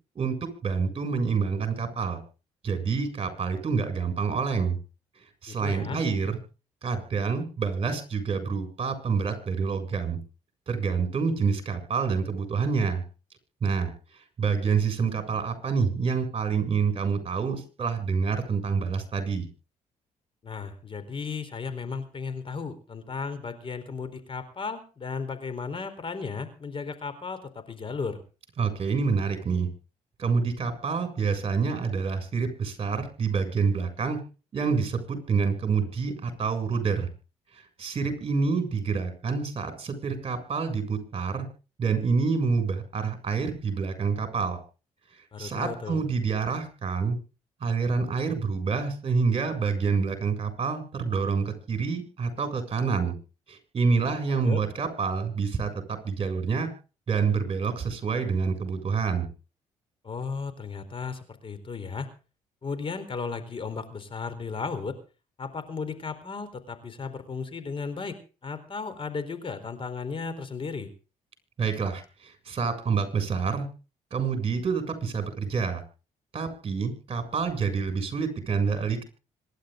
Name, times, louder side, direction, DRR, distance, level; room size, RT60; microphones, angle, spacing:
voice 1, 0.6-2.2 2.6-4.8 5.4-6.4 6.8-10.2 10.7-13.0 13.6-13.9 14.4-19.5 28.6-29.7 30.2-34.2 34.5-37.1 37.5-41.5 41.8-44.6 45.1-47.2 47.6-53.1 53.5-55.7 56.0-56.7 57.1-59.3 71.6-73.7 74.1-75.8 76.3-79.0, right 5 dB, 45° right, 7 dB, 7.3 m, -27 dB
voice 2, 5.5-6.0 20.4-28.2 45.3-46.0 54.3-54.6 60.0-62.1 62.6-64.9 65.4-68.2 68.4-70.9, left 5 dB, 40° left, 11 dB, 4.1 m, -35 dB
26.0 x 11.5 x 3.9 m, 0.35 s
supercardioid pair, 70°, 14 cm